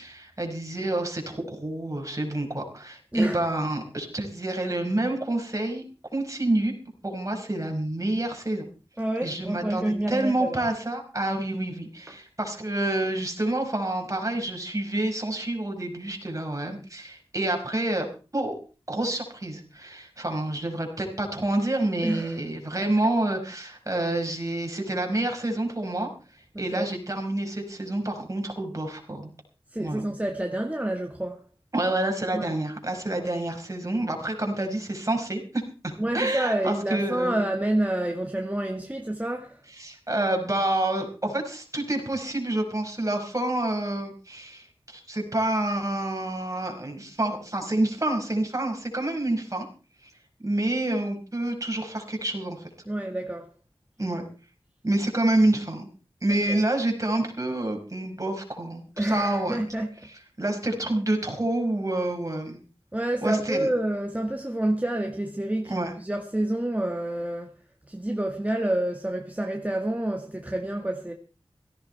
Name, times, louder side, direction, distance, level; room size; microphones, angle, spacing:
voice 1, 0.0-5.8 6.1-6.7 7.0-8.7 9.2-18.1 18.3-18.5 18.9-26.1 26.6-29.3 29.8-30.0 31.7-37.4 39.7-49.7 50.0-50.1 50.4-52.7 54.0-54.2 54.8-55.9 56.2-59.6 60.0-62.6 63.2-63.7 65.7-65.9, right 1 dB, 35° right, 5.2 m, -28 dB
voice 2, 3.1-3.5 9.0-10.6 22.0-22.4 26.5-26.9 29.7-31.4 32.3-32.5 36.0-39.6 52.9-53.5 54.0-54.2 56.3-56.6 59.0-59.9 62.9-67.5 67.9-71.1, right 1 dB, 15° right, 1.9 m, -28 dB
17.0 x 15.0 x 4.4 m
wide cardioid pair, 65°, 10 cm